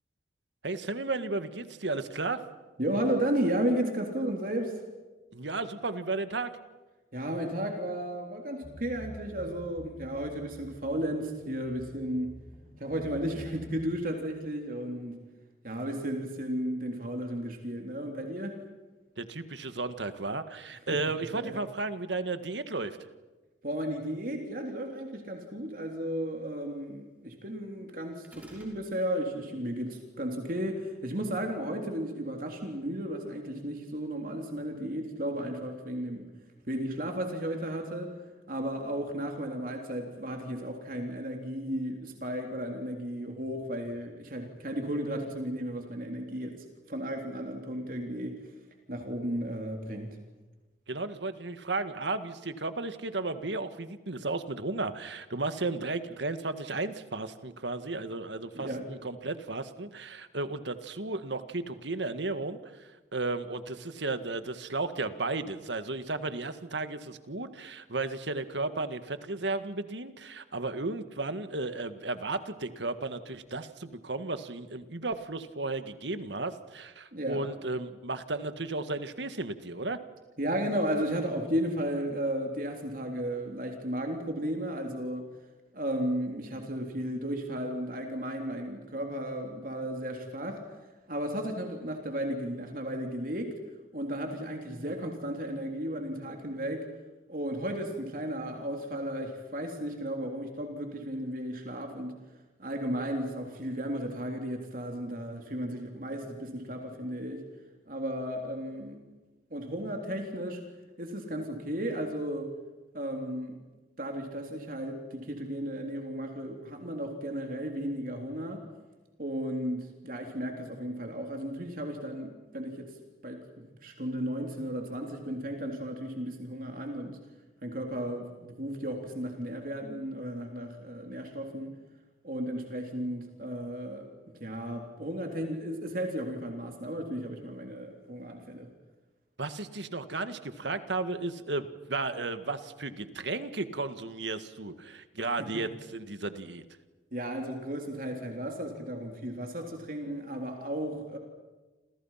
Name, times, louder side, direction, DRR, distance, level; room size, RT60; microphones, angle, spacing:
voice 1, 0.6-2.4 5.3-6.5 19.2-23.0 50.9-80.0 139.4-146.6, right 3 dB, 85° right, 10 dB, 1.8 m, -34 dB
voice 2, 2.8-4.8 7.1-12.3 12.8-15.2 15.6-18.6 20.9-21.0 21.3-21.6 23.6-36.3 36.7-38.1 38.5-48.4 48.9-50.2 58.5-58.9 77.1-77.5 80.4-85.3 85.7-90.6 91.1-93.5 93.9-96.9 97.3-102.1 102.6-107.4 107.9-109.0 109.5-110.6 111.0-112.5 112.9-113.5 114.0-118.6 119.2-122.9 123.2-127.2 127.6-131.7 132.2-138.7 145.2-145.6 147.1-151.2, equal, 50° right, 3 dB, 3.6 m, -34 dB
sound 1, 8.6-13.9, equal, 25° left, 7.3 m, -48 dB
sound 2, 28.2-28.8, equal, 10° right, 5.8 m, -50 dB
29.0 x 28.0 x 5.9 m, 1.2 s
head